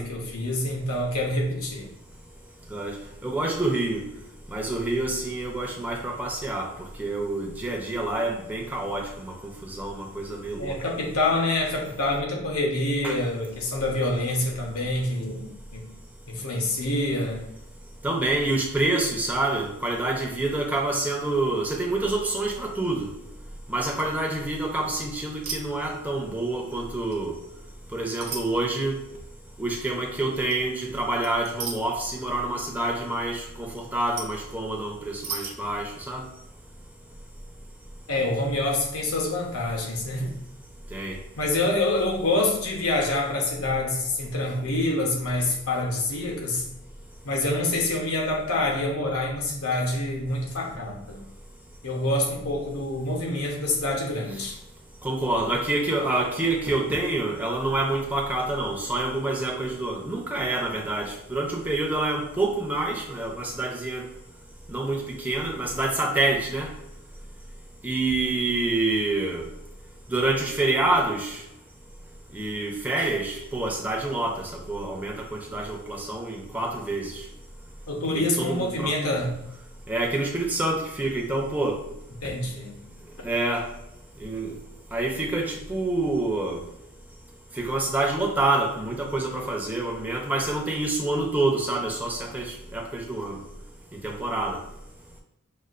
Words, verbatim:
que eu fiz, então eu quero repetir. Eu gosto do Rio, mas o Rio assim eu gosto mais para passear, porque o dia a dia lá é bem caótico, uma confusão, uma coisa meio louca. É a capital, né? A capital é muita correria, a questão da violência também que influencia. Também, e os preços, sabe? Qualidade de vida acaba sendo... Você tem muitas opções para tudo, mas a qualidade de vida eu acabo sentindo que não é tão boa quanto, por exemplo, hoje... o esquema que eu tenho de trabalhar de home office e morar numa cidade mais confortável, mais cômoda, um preço mais baixo, sabe? É, o home office tem suas vantagens, né? Tem. Mas eu, eu, eu gosto de viajar para cidades assim, tranquilas, mais paradisíacas, mas eu não sei se eu me adaptaria a morar em uma cidade muito facada. Eu gosto um pouco do movimento da cidade grande. Concordo. Aqui que, aqui que eu tenho, ela não é muito pacata não, só em algumas épocas do ano. Nunca é, na verdade. Durante um período ela é um pouco mais, é uma cidadezinha não muito pequena, uma cidade satélite, né? E durante os feriados e férias, pô, a cidade lota, sacou? Aumenta a quantidade da população em quatro vezes. O turismo não movimenta... É aqui no Espírito Santo que fica, então, pô... Entendi. É... E... Aí fica tipo, fica uma cidade lotada, com muita coisa para fazer, movimento, mas você não tem isso o ano todo, sabe? É só certas épocas do ano, em temporada.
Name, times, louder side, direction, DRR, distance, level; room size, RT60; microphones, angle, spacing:
voice 1, 0.0-1.9 10.6-15.9 16.3-17.5 38.1-40.4 41.4-46.7 47.2-51.2 51.8-54.6 77.9-79.4 82.2-82.8 83.2-83.3, left 2 dB, 80° left, 0 dB, 1.0 m, -26 dB
voice 2, 2.7-4.1 4.5-6.7 7.0-9.3 9.6-10.7 13.0-13.2 18.0-23.1 23.7-27.4 27.9-29.0 29.6-36.2 40.9-41.2 55.0-64.1 64.7-66.7 67.8-69.4 70.1-71.4 72.3-77.2 78.1-79.0 79.9-81.8 83.2-83.7 84.2-84.6 84.9-86.6 87.6-93.4 94.0-94.6, right 2 dB, 10° right, -1 dB, 0.6 m, -27 dB
sound 1, 25.4-25.6 25.9-26.3 27.1-27.3 28.2-28.5 30.3-30.6 31.2-31.8 34.0-34.4 35.2-35.5, right 5 dB, 50° right, 0.7 m, -33 dB
6.3 x 2.5 x 2.5 m, 0.83 s
head